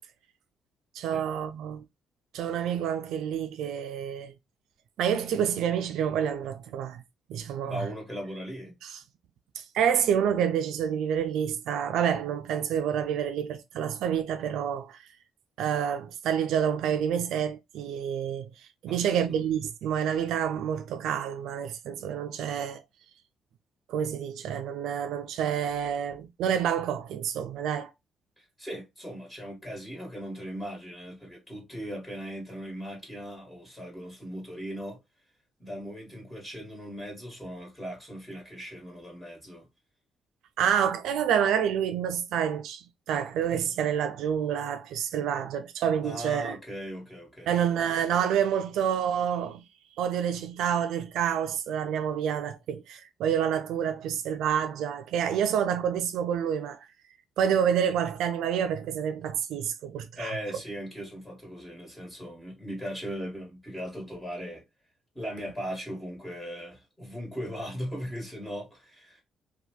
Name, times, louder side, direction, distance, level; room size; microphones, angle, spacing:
voice 1, 0.9-1.8 2.3-4.3 5.0-7.0 7.3-7.9 8.8-9.0 9.6-15.1 15.6-22.8 23.9-27.9 40.6-46.6 47.5-49.6 50.0-56.9 57.4-60.3, right 8 dB, 85° right, 0.3 m, -28 dB
voice 2, 7.6-8.7 18.9-19.4 28.4-35.0 35.6-39.7 46.0-47.9 60.2-64.6 65.1-69.2, equal, 10° left, 1.6 m, -38 dB
2.7 x 2.2 x 2.9 m
cardioid pair, 90°, 0 cm